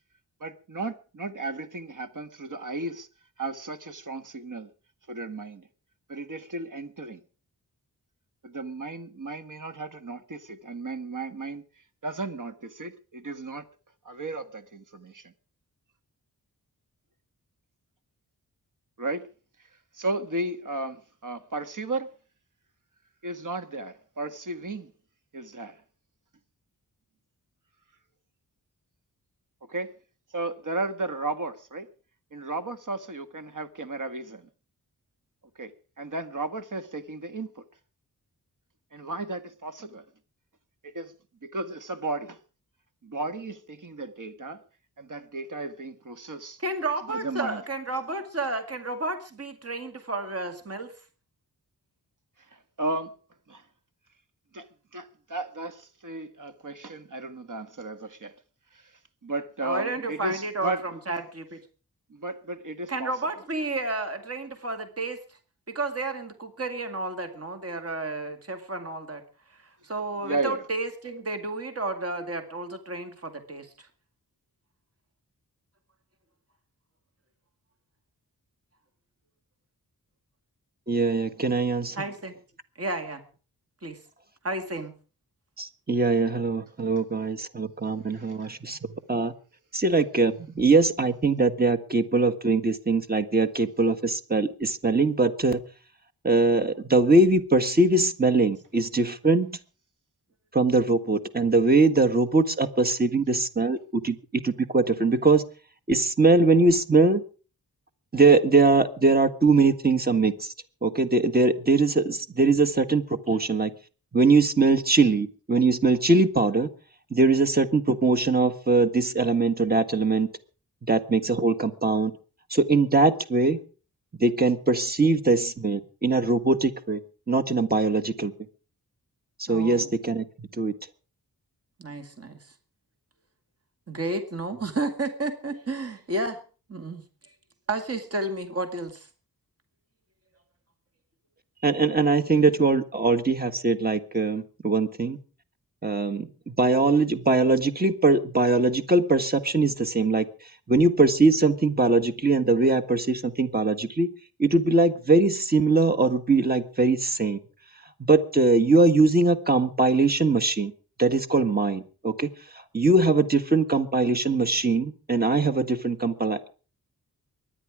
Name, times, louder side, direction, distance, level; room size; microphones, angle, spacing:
voice 1, 0.4-3.1 3.4-4.7 5.1-5.7 6.1-7.2 8.4-11.6 12.0-13.6 14.1-15.3 19.0-19.3 19.9-22.1 23.2-24.9 25.3-25.8 29.6-29.9 30.3-31.9 32.3-34.5 35.6-35.7 36.0-37.6 38.9-40.1 40.8-41.1 41.4-42.4 43.0-44.6 45.0-46.6 47.1-47.6 52.5-53.2 53.5-53.7 54.5-58.4 58.7-58.9 59.2-60.9 62.1-63.1 70.2-70.6 88.1-88.5, right 2 dB, 55° right, 1.7 m, -34 dB
voice 2, 46.6-50.9 59.6-61.6 62.9-65.2 65.7-69.2 69.6-73.9 82.0-82.4 82.8-83.2 83.8-84.0 84.4-84.9 129.5-129.9 131.8-132.5 133.9-136.4 136.7-137.0 137.7-139.1, right 2 dB, 40° right, 2.2 m, -32 dB
voice 3, 80.9-82.0 85.6-89.3 89.7-95.6 96.2-99.5 100.5-105.4 105.9-107.2 108.1-110.5 110.8-113.7 114.1-116.7 117.1-120.3 120.9-122.1 122.5-123.6 124.2-127.0 127.3-128.3 129.5-130.7 141.6-145.2 145.8-150.2 150.7-154.1 154.4-157.4 158.0-160.7 161.0-162.3 162.5-166.5, right 3 dB, 25° right, 1.6 m, -22 dB
23.5 x 10.5 x 4.9 m
wide cardioid pair, 90°, 37 cm